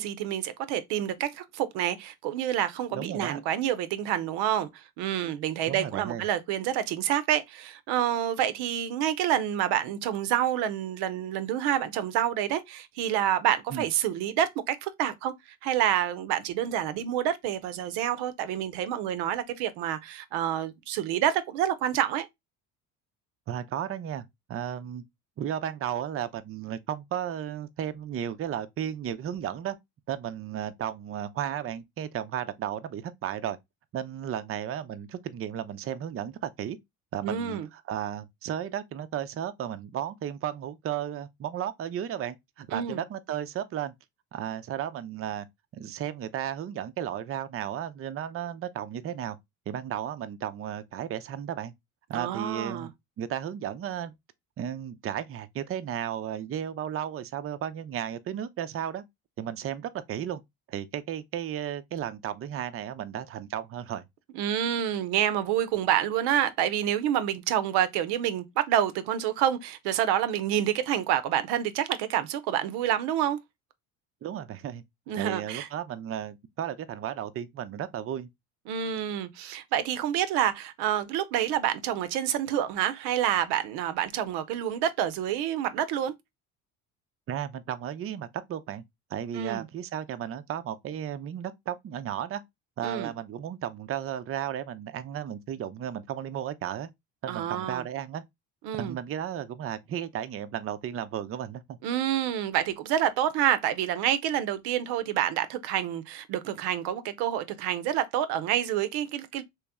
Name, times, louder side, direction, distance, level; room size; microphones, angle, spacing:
voice 1, 0.0-15.3 15.6-22.3 37.2-37.7 42.7-43.0 52.1-52.9 64.3-73.4 75.1-75.7 78.7-86.1 89.3-89.6 92.8-93.1 97.3-97.8 98.6-99.0 101.8-109.4, right 10 dB, 70° right, 0.7 m, -28 dB
voice 2, 2.9-3.4 5.7-6.2 13.7-13.9 23.5-25.0 25.4-29.8 30.1-33.6 33.9-36.8 37.1-43.9 44.3-45.5 45.7-49.4 49.7-51.7 52.1-52.9 53.2-54.1 54.6-59.0 59.4-60.4 60.7-64.0 74.2-74.8 75.2-78.3 87.3-88.8 89.1-92.4 92.8-96.9 97.2-98.2 98.7-101.8, right 10 dB, 35° right, 0.5 m, -34 dB
3.1 x 2.9 x 3.4 m
supercardioid pair, 75°, 40 cm